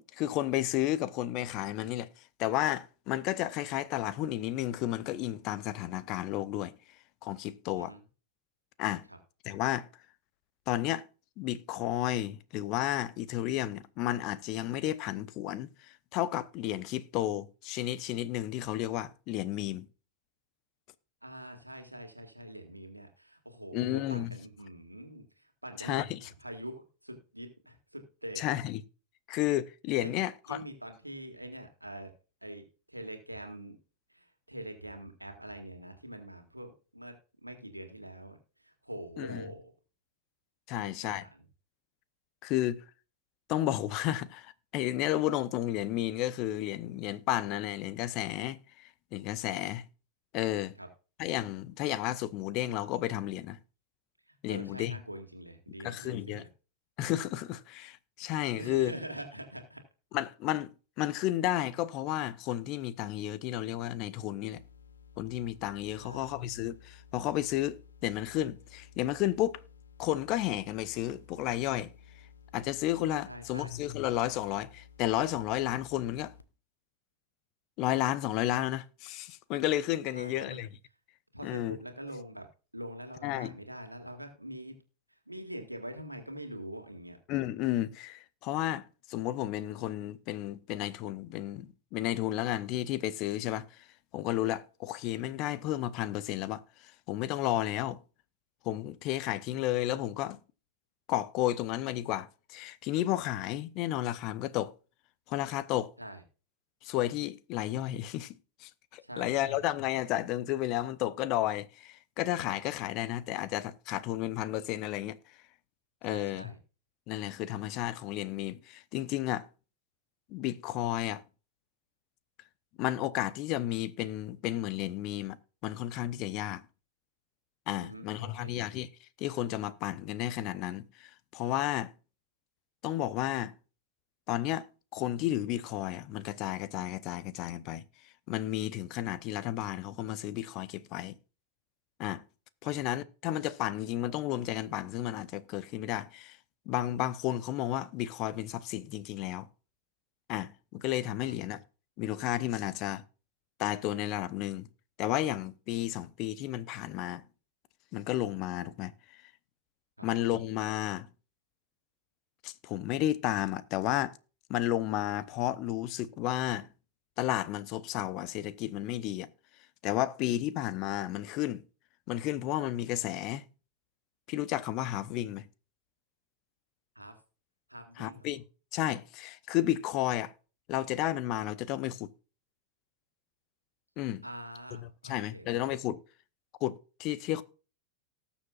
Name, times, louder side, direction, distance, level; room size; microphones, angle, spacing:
voice 1, 0.0-2.1 2.4-6.7 7.2-7.9 8.8-9.0 9.5-9.9 10.7-11.0 11.4-19.9 23.7-24.3 25.8-26.2 28.4-28.8 29.3-30.6 39.2-39.4 40.7-41.2 42.4-42.8 43.5-49.8 50.3-50.7 51.2-53.6 54.4-55.0 55.8-56.4 57.0-58.9 60.1-60.7 61.0-64.6 65.2-69.6 70.0-71.9 72.5-76.3 77.8-80.7 81.4-81.8 83.2-83.5 87.3-93.7 94.1-96.6 97.1-98.0 98.6-100.4 101.1-104.7 105.3-105.9 106.8-115.2 116.0-116.5 117.1-119.5 120.3-121.2 122.8-125.4 125.6-126.6 127.7-128.9 129.2-131.9 132.8-133.5 134.3-134.7 134.9-137.8 138.3-141.1 142.0-142.2 142.6-146.4 146.7-149.5 150.3-151.6 152.0-153.0 153.6-154.7 155.0-157.2 157.9-158.9 160.0-161.1 162.4-164.1 164.5-166.7 167.2-169.3 169.8-171.6 172.1-173.4 174.3-175.4 178.0-178.4 178.7-180.3 180.7-182.1 184.0-184.2 185.0-186.0 186.6-187.4, left 14 dB, 40° left, 0.7 m, -32 dB
voice 2, 21.2-28.4 30.0-30.2 30.5-32.1 32.4-33.8 34.1-39.7 40.8-41.5 49.5-49.7 50.8-50.9 54.3-56.5 58.6-59.8 65.9-66.3 73.3-73.8 80.1-80.6 81.3-82.5 82.7-84.7 85.3-87.2 106.0-106.2 109.0-109.6 116.0-116.6 127.8-128.7 142.6-142.7 151.2-151.4 160.0-160.1 177.0-177.2 177.7-178.4 184.2-185.7, right 1 dB, 85° right, 2.0 m, -44 dB
sound 1, 64.6-76.4, left 7 dB, 70° left, 0.8 m, -55 dB
19.0 x 7.1 x 2.4 m
figure-of-eight pair, 90°, 0 cm